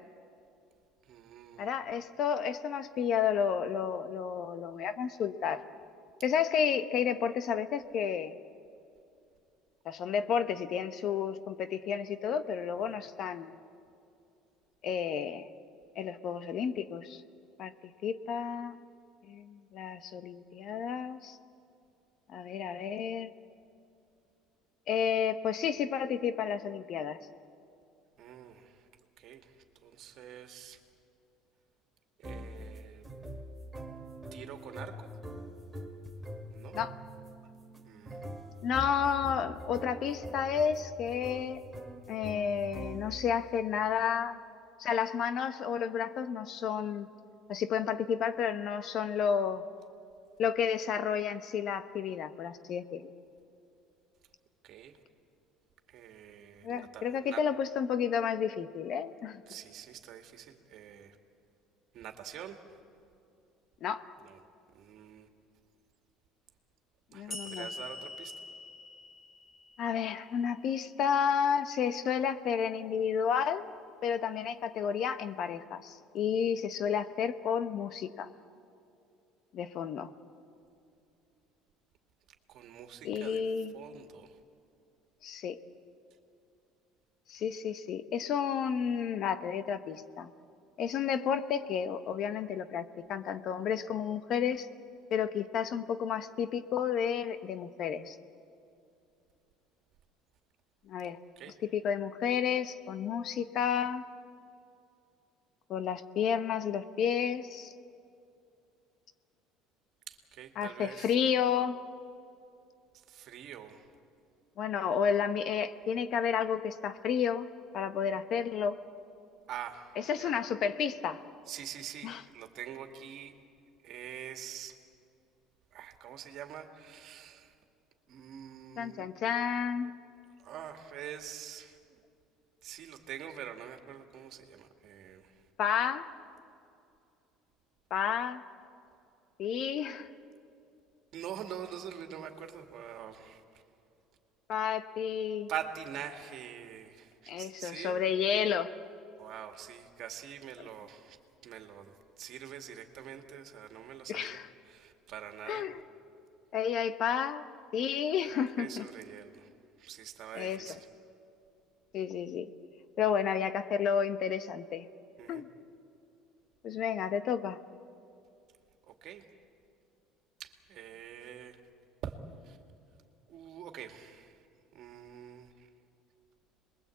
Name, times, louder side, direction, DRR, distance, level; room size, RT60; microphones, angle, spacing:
voice 1, 1.0-1.7 12.9-13.0 28.2-28.9 29.2-30.8 32.2-33.0 34.3-35.1 36.5-36.8 37.8-38.3 54.6-55.0 55.9-57.4 59.5-61.2 61.9-62.6 64.2-64.4 64.7-65.3 67.1-68.3 82.5-83.4 83.7-84.4 101.4-101.5 110.1-111.2 112.9-113.9 119.5-120.3 121.5-123.3 123.8-124.7 125.7-127.6 128.1-129.1 130.4-132.0 132.6-135.4 141.1-143.6 145.5-148.0 149.2-151.2 151.4-154.4 154.6-155.7 158.2-159.5 159.8-160.9 165.2-165.4 168.9-169.3 170.4-171.6 172.0-172.1 172.4-172.6 173.3-174.5 174.7-175.7, right 9 dB, 55° right, 5 dB, 2.2 m, -45 dB
voice 2, 1.6-5.6 6.2-8.3 9.8-13.5 14.8-15.5 15.9-17.2 17.6-17.7 18.0-18.8 19.3-21.4 22.3-23.3 24.9-27.2 36.7-36.9 38.6-41.6 42.1-44.4 44.8-47.1 47.5-49.6 50.4-53.1 56.6-59.4 63.8-64.0 67.1-67.7 69.8-73.7 74.0-78.3 79.5-80.1 83.0-83.7 85.2-85.6 87.3-90.3 90.8-94.7 95.1-98.2 100.9-101.2 101.6-104.0 105.7-107.7 110.6-111.8 114.6-117.5 117.7-118.8 120.1-121.2 122.0-122.2 128.8-129.9 135.6-136.1 137.9-138.4 139.4-140.1 144.5-145.5 147.3-148.7 154.1-154.4 155.5-155.8 156.5-157.4 157.7-158.8 160.4-160.7 161.9-162.5 163.0-164.9 165.3-165.5 166.6-167.6, left 7 dB, 50° left, 11 dB, 1.0 m, -31 dB
sound 1, 32.2-43.4, equal, 10° right, 2.4 m, -44 dB
sound 2, 67.3-70.7, left 2 dB, 30° left, 3.5 m, -45 dB
27.0 x 21.5 x 8.5 m, 2.6 s
cardioid pair, 130°, 0 cm